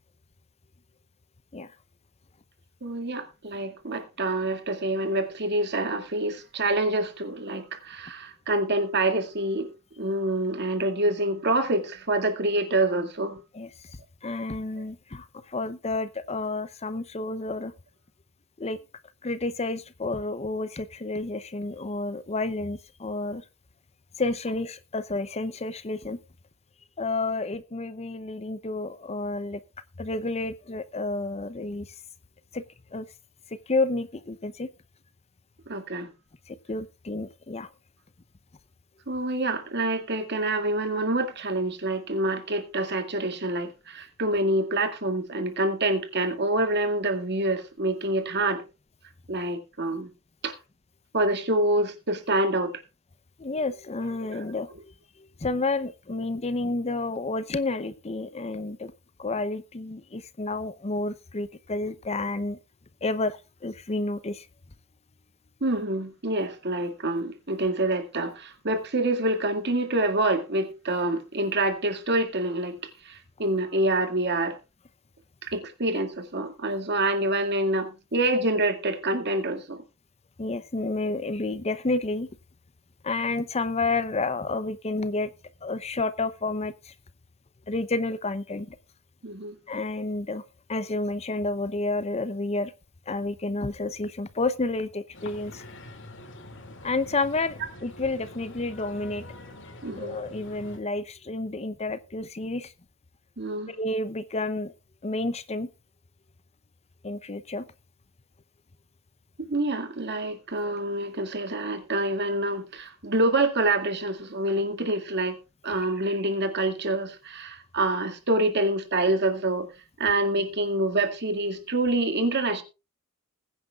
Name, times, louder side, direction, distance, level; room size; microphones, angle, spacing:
voice 1, 2.8-13.4 14.8-14.9 35.7-36.1 39.1-48.6 49.3-50.1 50.4-50.6 51.1-52.8 54.3-54.4 65.6-72.8 73.0-74.6 75.4-79.8 89.2-89.6 99.8-100.2 103.4-103.7 109.5-115.4 115.6-119.7 120.0-122.6, right 2 dB, 50° right, 2.1 m, -26 dB
voice 2, 14.2-17.7 18.6-18.8 19.2-23.4 24.2-26.2 27.0-29.6 30.0-31.9 32.5-32.6 32.9-33.1 33.7-34.7 36.5-37.7 53.4-54.7 55.4-58.9 59.2-62.6 63.0-64.5 80.4-82.3 83.0-85.3 85.6-86.9 87.7-88.8 89.7-90.4 90.7-92.7 93.1-95.6 96.8-99.2 100.0-102.7 103.7-104.7 105.0-105.7 107.0-107.6, left 2 dB, 30° left, 0.7 m, -30 dB
sound 1, 95.1-100.8, left 2 dB, 60° left, 2.5 m, -45 dB
20.5 x 9.9 x 2.4 m
head